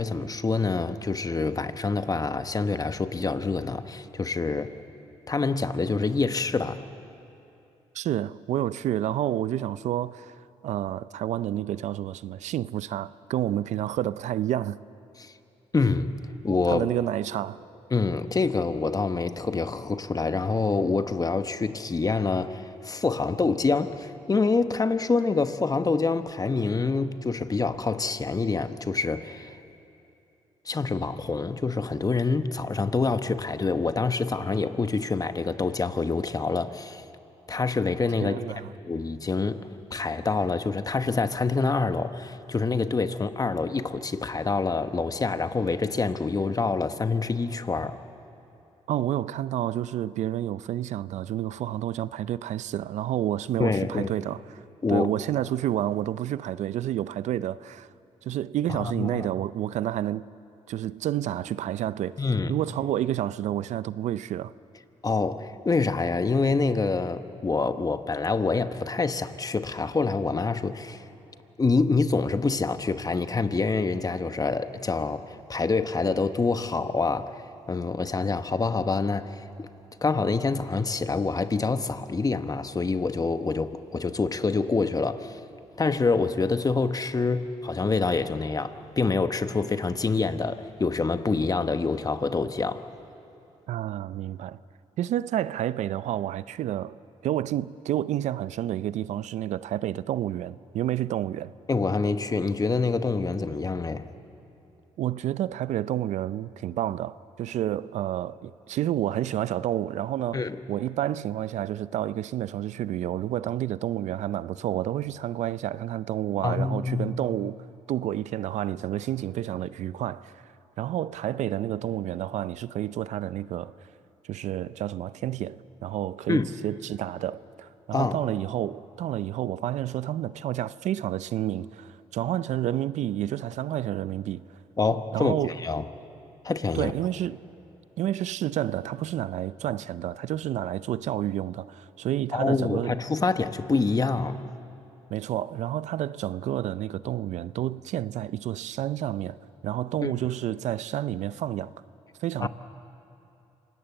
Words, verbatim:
怎么说呢？就是晚上的话，相对来说比较热闹，就是他们讲的就是夜市吧。是我有去，然后我就想说，呃，台湾的那个叫做什么幸福茶，跟我们平常喝的不太一样，嗯，它的那个我奶茶。嗯，这个我倒没特别喝出来，然后我主要去体验了富航豆浆，因为他们说那个富航豆浆排名就是比较靠前一点，就是像是网红，就是很多人早上都要去排队。我当时早上也过去去买这个豆浆和油条了，他是围着那个店天呐，铺已经排到了，就是他是在餐厅的二楼，就是那个队从二楼一口气排到了楼下，然后围着建筑又绕了三分之一圈儿。哦，我有看到，就是别人有分享的，就那个富航豆浆排队排死了，然后我是没有去对对，排队的。对，我我现在出去玩，我都不去排队，就是有排队的，就是一个小时以内的，我我可能还能就是挣扎去排一下队。如果嗯。超过一个小时的，我现在都不会去了。哦，为啥呀？因为那个我我本来我也不太想去排，后来我妈说，你你总是不想去排，你看别人人家就是叫排队排的都多好啊。嗯，我想想，好吧好吧，那刚好那天早上起来我还比较早一点嘛，所以我就我就我就坐车就过去了。但是我觉得最后吃好像味道也就那样，并没有吃出非常惊艳的有什么不一样的油条和豆浆。啊，明白。其实，在台北的话，我还去了，给我进给我印象很深的一个地方是那个台北的动物园。你有没有去动物园？哎，我还没去，你觉得那个动物园怎么样哎？我觉得台北的动物园挺棒的，就是呃，其实我很喜欢小动物，然后呢，我一般情况下就是到一个新的城市去旅游，如果当地的动物园还蛮不错，我都会去参观一下，看看动物啊，然后去跟动物度过一天的话，你整个心情非常的愉快。然后台北的那个动物园的话，你是可以坐它的那个就是叫什么天铁，然后可以直接直达的。然后到了以后，到了以后，我发现说他们的票价非常的亲民，转换成人民币也就才三块钱人民币。哦，这么然后便宜啊？太便宜对，了。因为是因为是市政的，它不是拿来赚钱的，它就是拿来做教育用的，所以它的整哦，个它出发点就不一样。没错，然后它的整个的那个动物园都建在一座山上面，然后动物就是在山里面放养，非常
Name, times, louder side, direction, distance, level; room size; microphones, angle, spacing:
voice 1, 0.0-4.7 5.3-6.8 15.2-15.3 15.7-16.9 17.9-29.6 30.6-37.0 37.5-38.4 38.9-48.0 53.6-54.1 54.8-55.1 58.7-59.3 62.2-62.5 65.0-71.0 71.6-79.7 80.0-85.4 85.8-92.8 101.7-104.1 110.3-110.6 116.4-117.1 126.3-126.5 127.9-128.2 134.8-135.8 136.4-136.9 142.3-144.5 150.0-150.1 152.4-152.5, left 4 dB, 30° left, 1.0 m, -26 dB
voice 2, 7.9-14.8 16.7-17.6 38.2-38.7 48.9-54.6 54.9-57.9 58.2-60.3 60.7-62.2 62.5-64.5 93.7-94.6 95.0-101.5 105.0-117.6 117.9-120.4 120.8-123.7 124.2-134.4 135.1-135.5 136.7-137.4 138.0-142.9 145.1-149.4 149.6-151.7 152.2-152.5, right 12 dB, 75° right, 0.5 m, -29 dB
27.0 x 18.5 x 7.8 m
cardioid pair, 70°, 12 cm